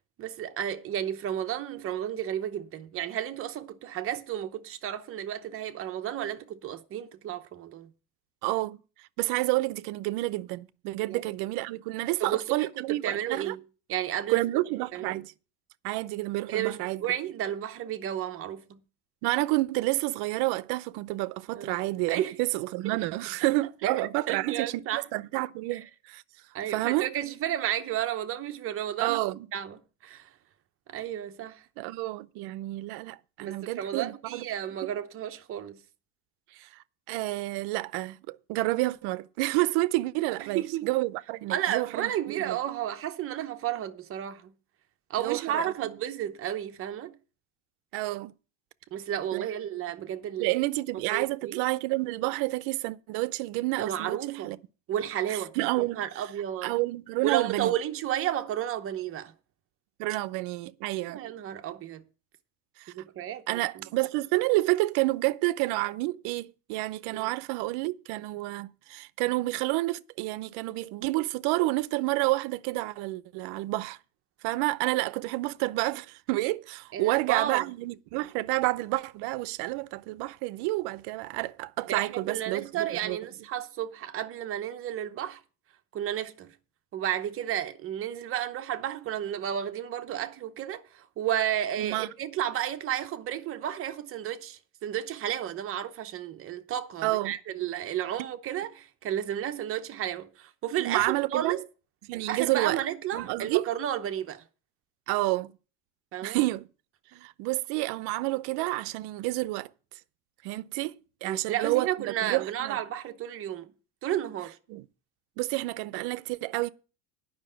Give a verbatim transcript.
بس آه، يعني في رمضان في رمضان دي غريبة جدا. يعني هل انتوا اصلا كنتوا حجزتوا وما كنتش تعرفوا ان الوقت ده هيبقى رمضان، ولا انتوا كنتوا قاصدين تطلعوا في رمضان؟ اه، بس عايزه اقول لك دي كانت جميله جدا بجد، كانت جميله قوي. كنا طب لسه والصبح اطفال كنتوا قوي بتعملوا وقتها. ايه؟ يعني قبل كنا بنروح الفطار كنتوا البحر بتعملوا عادي، عادي جدا بنروح ايه؟ ده مش البحر عادي جدا. بتجوعي؟ ده البحر بيجوع، معروفة. ما انا كنت لسه صغيره وقتها، فكنت ببقى فتره عادي يعني، كنت لسه صغننه ببقى فتره عادي ايوه عشان كده صح. استمتعت بيها. ايوه، فانت ما فاهمه. كانش فارق معاكي بقى رمضان مش من رمضان ولا اه. الكعبة. ايوه صح. اه يعني لا لا انا بس في بجد لما رمضان بقعد دي ما جربتهاش خالص. آه لا، جربيها في مره بس وانت كبيره لا بلاش، الجو بيبقى حر اه هناك، لا، الجو في حر وانا كبيرة جدا. اه هو حاسة ان انا هفرهد بصراحة، او الجو مش حر هعرف قوي. اتبسط قوي، فاهمة؟ اه. بس لا والله ال- بجد لان انت بتبقي المصايف عايزه دي تطلعي كده من البحر تاكلي سندوتش الجبنه ده او سندوتش معروفة. الحلاوه والحلاوة يا او نهار ابيض. او المكرونه ولو والبانيه. مطولين شوية مكرونة وبانيه بقى. مكرونه وبانيه يا ايوه. نهار ابيض. ذكريات انا والله. بس السنه اللي فاتت كانوا بجد كانوا عاملين ايه يعني، كانوا مم. عارفه هقولك كانوا كانوا بيخلونا نفط يعني، كانوا بيجيبوا الفطار ونفطر مره واحده كده على ال- على البحر. فاهمه، انا لا كنت بحب افطر بقى في البيت ايه ده؟ وارجع بقى اه يعني البحر بقى بعد البحر بقى والشقلبه بتاعت البحر دي، وبعد كده بقى أر- اطلع احنا اكل بس كنا سندوتش نفطر، جبنه يعني وبتاع. نصحى الصبح قبل ما ننزل البحر كنا نفطر، وبعد كده ننزل بقى نروح على البحر، كنا بنبقى واخدين برضو اكل وكده، واللي ما يطلع بقى يطلع ياخد بريك من البحر ياخد سندوتش سندوتش حلاوة، ده معروف عشان الطاقة اه بتاعت ال- العوم وكده. كان لازم لها سندوتش حلاوة. وفي هم الاخر عملوا خالص، كده عشان اخر ينجزوا بقى ما الوقت، فاهم نطلع قصدي. المكرونة والبانيه بقى. اه. فاهمة؟ ايوه. بصي هم عملوا كده عشان ينجزوا الوقت، فهمتي، عشان لا اللي بس هو احنا تبقى كنا بنروح. بنقعد على البحر طول اليوم طول النهار. بصي احنا كان بقالنا كتير قوي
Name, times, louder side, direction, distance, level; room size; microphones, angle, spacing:
voice 1, 0.2-7.9 11.1-11.2 12.2-13.6 13.9-14.4 14.9-15.2 16.5-18.8 21.6-21.8 22.1-22.3 22.8-22.9 23.8-25.0 25.7-25.8 26.5-29.2 29.5-30.3 30.9-31.6 33.4-35.8 40.4-40.9 41.5-44.5 45.1-47.2 48.9-50.5 50.9-51.6 53.8-54.6 54.9-56.7 57.2-59.3 61.1-62.0 62.9-63.8 67.1-67.3 76.9-77.7 81.9-85.4 85.9-86.5 86.9-101.6 102.3-104.4 106.1-106.4 107.1-107.3 111.2-113.7 114.0-114.6, right 11 dB, 30° right, 0.8 m, -32 dB
voice 2, 8.4-8.8 9.2-13.5 14.3-15.3 15.8-17.0 19.2-26.2 26.7-27.1 29.0-29.5 31.8-34.4 36.5-36.7 37.1-42.6 45.2-45.7 47.9-48.3 49.3-49.5 50.4-54.6 55.3-56.0 56.6-57.7 60.0-61.2 62.8-62.9 63.5-74.0 74.4-83.2 91.8-92.1 97.0-97.3 100.8-101.6 102.1-102.8 103.1-103.6 105.1-105.5 106.2-106.7 107.2-109.7 110.4-112.8 114.7-114.8 115.4-116.7, right 19 dB, 60° right, 0.7 m, -29 dB
9.8 x 5.9 x 8.5 m
cardioid pair, 175°, 44 cm